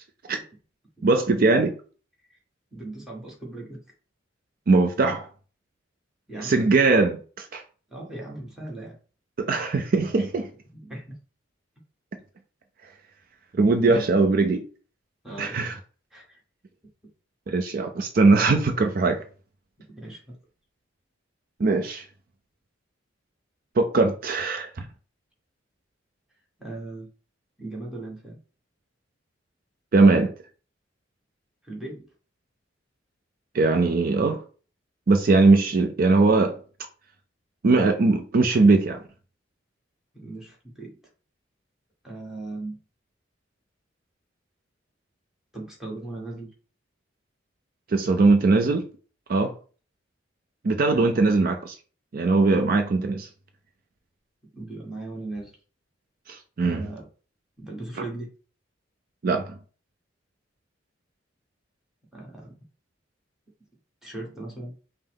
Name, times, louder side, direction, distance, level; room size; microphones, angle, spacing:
voice 1, 1.0-1.7 4.7-5.3 6.4-7.6 9.4-10.5 13.5-14.7 15.4-15.7 17.5-19.2 21.6-22.0 23.8-24.9 29.9-30.3 33.5-34.4 35.1-36.6 37.6-39.0 47.9-48.8 49.3-49.5 50.6-51.8 52.1-53.3 56.3-56.9 59.2-59.6, right 3 dB, 50° right, 0.4 m, -20 dB
voice 2, 2.7-3.8 6.3-6.7 7.9-9.0 10.2-10.3 10.7-11.1 13.9-14.2 15.2-15.7 16.1-16.4 19.8-20.4 26.6-27.1 27.6-28.4 31.6-32.1 40.1-41.0 42.0-42.8 45.5-46.5 50.9-51.3 54.5-55.5 56.6-57.1 57.6-58.3 62.1-62.6 64.0-64.7, right 2 dB, 5° right, 1.2 m, -38 dB
5.4 x 2.0 x 3.5 m
head